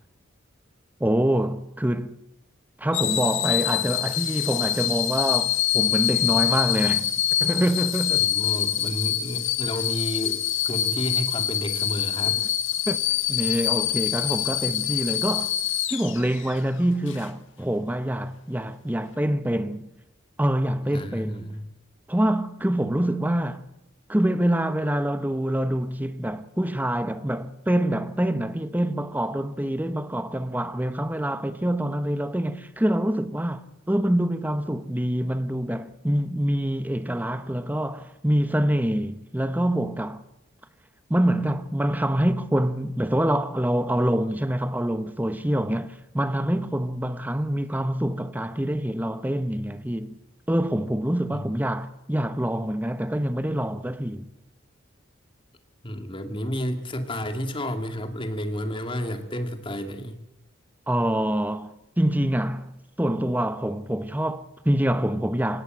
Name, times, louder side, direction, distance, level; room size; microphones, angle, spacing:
voice 1, 1.0-2.1 2.8-8.3 12.2-12.4 12.9-13.0 13.3-15.5 15.9-19.9 20.4-21.5 22.1-23.6 24.1-40.2 41.1-50.1 50.5-54.2 60.9-65.6, right 1 dB, 10° right, 0.8 m, -25 dB
sound 1, 2.9-16.6 17.1-17.3, left 11 dB, 70° left, 1.7 m, -25 dB
voice 2, 8.2-12.4 20.9-21.6 51.3-51.5 55.8-60.2, equal, 25° left, 2.2 m, -31 dB
24.5 x 18.5 x 7.8 m
head